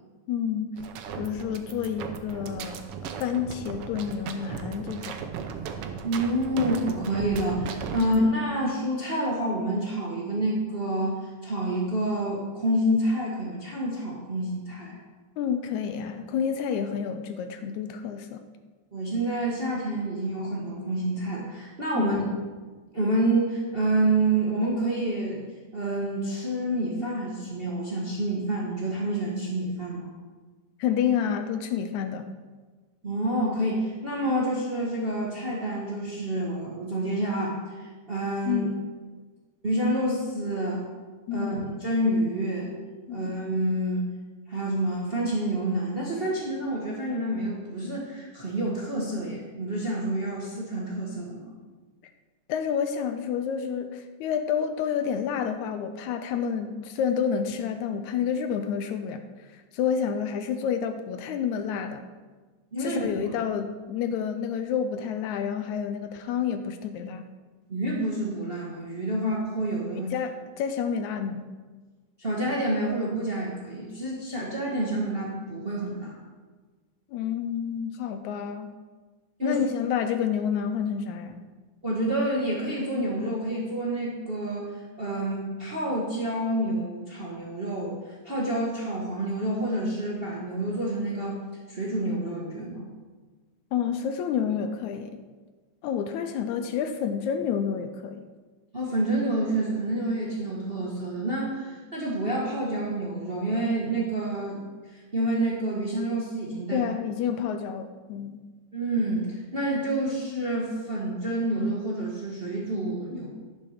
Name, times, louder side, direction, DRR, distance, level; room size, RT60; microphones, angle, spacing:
voice 1, 0.3-0.8 1.1-5.2 8.0-8.3 15.4-18.5 21.9-22.3 30.8-32.3 38.5-38.8 41.3-41.6 43.1-43.3 52.5-62.0 62.8-67.2 70.1-71.5 77.1-78.7 79.4-81.4 93.7-95.2 95.8-98.2 106.7-108.4, left 7 dB, 80° left, 8 dB, 1.9 m, -29 dB
sound 1, 0.8-8.2, right 6 dB, 75° right, 1.3 m, -36 dB
voice 2, 6.0-15.0 18.9-22.2 22.9-25.4 25.7-30.1 33.0-38.7 39.6-40.8 41.3-42.7 43.1-44.0 44.5-51.5 62.7-63.3 67.7-70.1 72.2-76.2 79.4-79.6 81.8-84.7 85.0-87.9 88.2-91.4 91.7-92.9 98.7-104.6 105.1-106.8 108.7-113.3, right 1 dB, 30° right, -4 dB, 1.2 m, -28 dB
10.5 x 6.9 x 5.8 m, 1.4 s
omnidirectional pair, 3.5 m